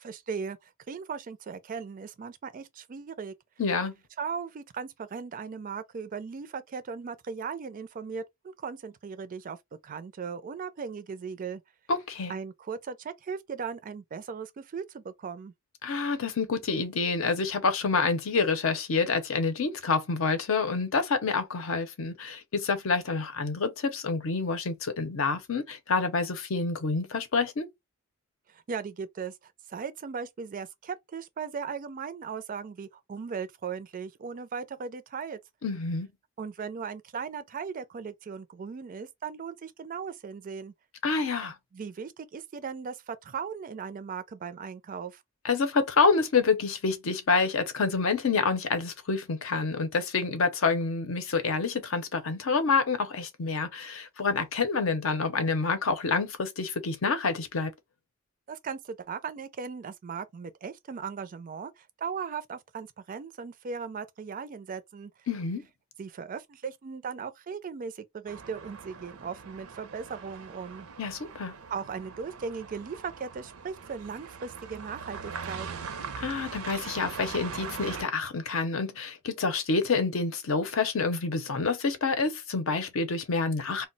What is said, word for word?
Verstehe. Greenwashing zu erkennen ist manchmal echt schwierig. Ja, Schau, wie transparent eine Marke über Lieferkette und Materialien informiert und konzentriere dich auf bekannte, unabhängige Siegel. okay. Ein kurzer Check hilft dir dann, ein besseres Gefühl zu bekommen. Ah, das sind gute Ideen. Also ich habe auch schon mal ein Siegel recherchiert, als ich eine Jeans kaufen wollte und das hat mir auch geholfen. Gibt es da vielleicht auch noch andere Tipps, um Greenwashing zu entlarven, gerade bei so vielen grünen Versprechen? Ja, die gibt es. Sei zum Beispiel sehr skeptisch bei sehr allgemeinen Aussagen wie umweltfreundlich, ohne weitere Details. Mhm. Und wenn nur ein kleiner Teil der Kollektion grün ist, dann lohnt sich genaues Hinsehen. Ah ja. Wie wichtig ist dir denn das Vertrauen in eine Marke beim Einkauf? Also Vertrauen ist mir wirklich wichtig, weil ich als Konsumentin ja auch nicht alles prüfen kann. Und deswegen überzeugen mich so ehrliche, transparentere Marken auch echt mehr. Woran erkennt man denn dann, ob eine Marke auch langfristig wirklich nachhaltig bleibt? Das kannst du daran erkennen, dass Marken mit echtem Engagement dauerhaft auf Transparenz und faire Materialien setzen. Mhm. Sie veröffentlichen dann auch regelmäßig Berichte und sie gehen offen mit Verbesserungen um. Ja, super. Auch eine durchgängige Lieferkette spricht für langfristige Nachhaltigkeit. Ah, dann weiß ich ja, auf welche Indizien ich da achten kann. Und gibt es auch Städte, in denen Slow Fashion irgendwie besonders sichtbar ist, zum Beispiel durch mehr Nachhaltigkeit?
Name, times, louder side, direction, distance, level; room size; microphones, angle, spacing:
voice 1, 0.0-3.3 4.2-9.6 9.8-11.6 12.3-15.5 28.5-35.4 36.4-40.7 41.7-45.2 58.5-65.1 66.0-70.9 71.7-75.7, right 6 dB, 40° right, 0.4 m, -38 dB
voice 2, 3.6-3.9 11.9-12.3 15.8-27.7 35.6-36.1 41.0-41.5 45.4-57.7 65.3-65.7 71.0-71.5 76.2-83.9, left 4 dB, 70° left, 0.6 m, -28 dB
sound 1, 68.3-78.0, right 6 dB, 90° right, 0.6 m, -41 dB
2.3 x 2.0 x 3.8 m
head